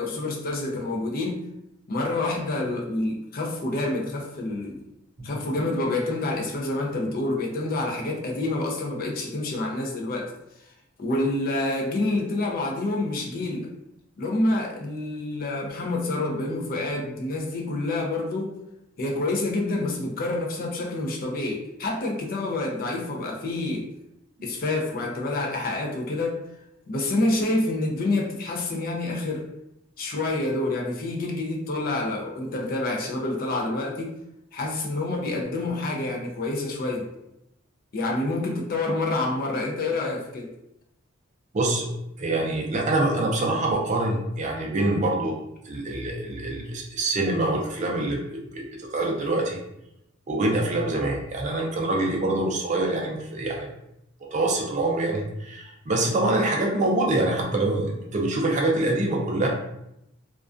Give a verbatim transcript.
السوبر ستارز اللي كانوا موجودين مره واحده ال- خفوا جامد خف ال... خفوا جامد وبقوا بيعتمدوا على الاسفاف زي ما انت بتقول، وبيعتمدوا على حاجات قديمه اصلا ما بقتش تمشي مع الناس دلوقتي. والجيل اللي طلع بعديهم مش جيل، اللي هم ال- محمد ثروت، بيومي فؤاد، الناس دي كلها برضو هي كويسه جدا بس بتكرر نفسها بشكل مش طبيعي. حتى الكتابه بقت ضعيفه، بقى فيه اسفاف واعتماد على الايحاءات وكده. بس انا شايف ان الدنيا بتتحسن يعني اخر شويه دول، يعني في جيل جديد طالع. لو انت متابع الشباب اللي طالعه دلوقتي حاسس ان هم بيقدموا حاجه يعني كويسه شويه، يعني ممكن تتطور مره عن مره. انت ايه رايك في كده؟ بص، يعني لا، انا انا بصراحه بقارن يعني بين برضو ال- ال- ال- ال- السينما والافلام اللي ب- ب- بتتعرض دلوقتي وبين افلام زمان. يعني انا يمكن راجل ايه برضه مش صغير، يعني يعني متوسط العمر يعني. بس طبعا الحاجات موجوده، يعني حتى لما انت بتشوف الحاجات القديمه كلها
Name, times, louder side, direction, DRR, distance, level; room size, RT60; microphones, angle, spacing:
voice 1, 0.0-1.4 1.9-4.8 5.2-10.3 11.0-13.7 14.2-18.5 19.0-23.9 24.4-26.4 26.9-29.5 30.0-34.1 34.5-37.1 37.9-40.5, left 2 dB, 45° left, 0 dB, 0.4 m, -27 dB
voice 2, 41.5-41.9 42.2-45.4 45.6-49.6 50.3-53.7 54.3-59.5, right 2 dB, 35° right, 0 dB, 0.4 m, -25 dB
2.3 x 2.2 x 2.4 m, 0.81 s
head